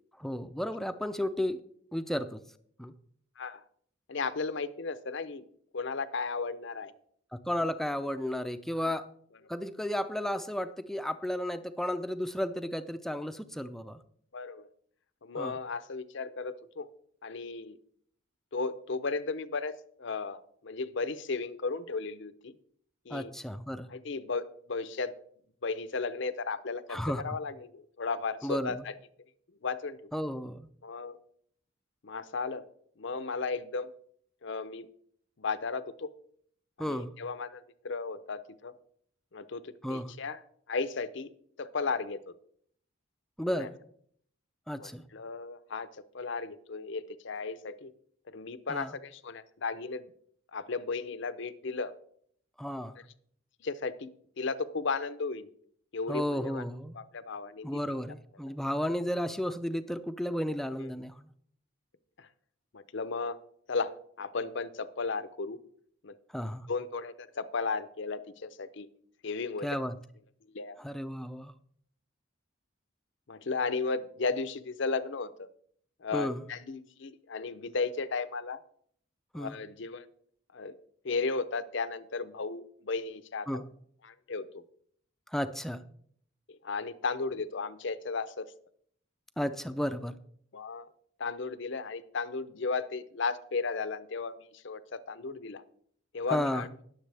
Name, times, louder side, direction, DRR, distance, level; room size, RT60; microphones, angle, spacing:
voice 1, 0.2-1.6 1.9-2.4 2.8-2.9 7.3-9.0 9.5-14.0 15.4-15.5 23.1-23.9 26.9-27.4 28.4-28.8 30.1-30.7 36.8-37.2 39.8-40.1 43.4-43.7 44.7-45.0 48.7-48.9 52.6-53.0 56.1-56.9 57.6-61.3 66.3-66.7 69.6-69.9 70.8-71.5 76.1-76.4 79.3-79.6 83.5-83.6 85.3-85.8 89.4-90.1 96.3-96.7, equal, ahead, 10 dB, 0.5 m, -33 dB
voice 2, 4.1-5.5 5.7-6.9 14.3-14.7 15.2-16.9 17.2-17.8 18.5-19.7 20.0-22.5 23.1-23.3 23.9-25.1 25.6-28.9 29.6-30.1 30.8-31.2 32.0-32.6 33.0-33.9 34.4-34.9 35.4-36.1 36.8-38.7 39.3-40.4 40.7-41.3 41.6-42.3 43.5-43.7 44.8-47.9 48.3-50.1 50.5-51.9 53.6-54.1 54.4-55.5 55.9-56.6 56.9-57.8 60.8-60.9 62.2-62.3 62.7-63.4 63.7-65.6 66.0-66.1 66.7-68.9 69.2-69.7 70.5-70.8 73.3-75.5 76.0-78.6 79.4-80.1 80.5-80.8 81.0-83.6 84.0-84.6 86.5-88.5 90.5-90.9 91.2-95.6 96.1-96.7, left 4 dB, 60° left, 14 dB, 0.6 m, -35 dB
19.5 x 7.2 x 3.4 m, 0.64 s
head